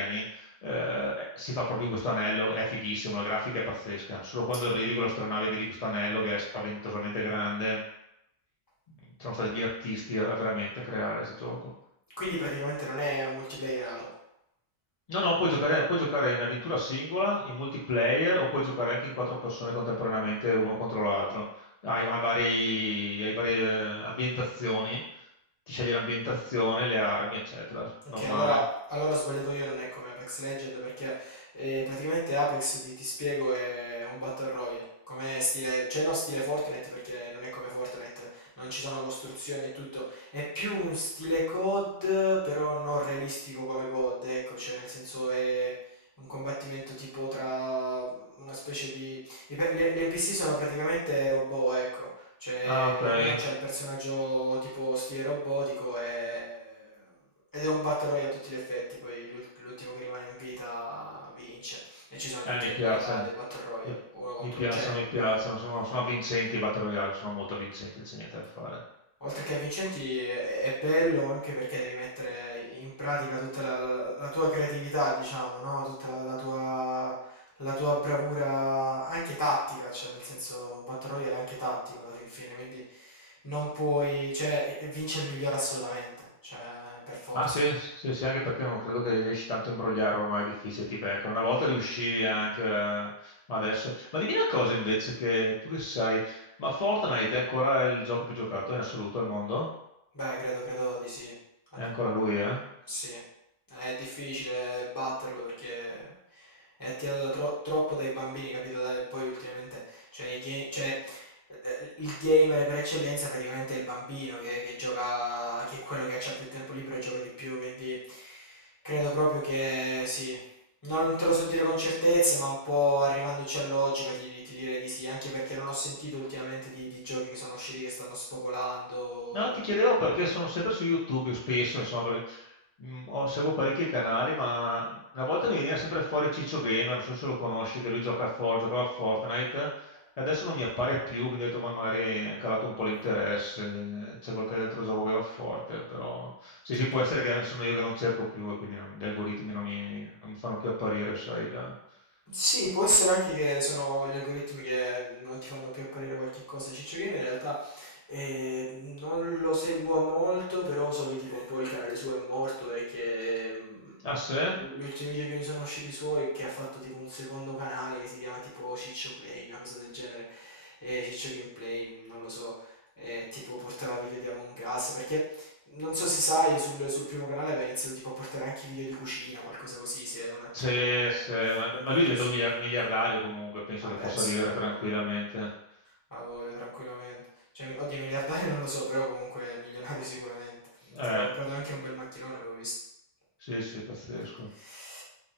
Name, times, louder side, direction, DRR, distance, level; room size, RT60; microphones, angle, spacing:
voice 1, 0.0-7.8 9.2-11.7 15.1-21.4 21.8-25.0 25.7-28.6 52.6-53.4 62.4-63.2 63.8-63.9 64.4-68.8 87.3-99.7 101.8-102.6 129.3-132.4 132.8-151.7 164.0-164.6 180.5-185.5 190.9-191.3 193.5-194.5, left 1 dB, 80° left, -5 dB, 0.3 m, -30 dB
voice 2, 12.2-14.1 28.0-45.7 46.2-57.1 57.5-65.0 69.2-87.4 100.1-101.3 101.7-101.8 102.9-103.2 103.7-111.3 111.6-120.4 120.8-129.6 152.3-164.0 164.5-180.9 181.7-182.7 183.8-184.9 186.1-187.2 187.5-190.6 191.1-192.7 194.5-195.0, equal, 20° left, -8 dB, 0.8 m, -32 dB
2.4 x 2.1 x 2.6 m, 0.79 s
omnidirectional pair, 1.3 m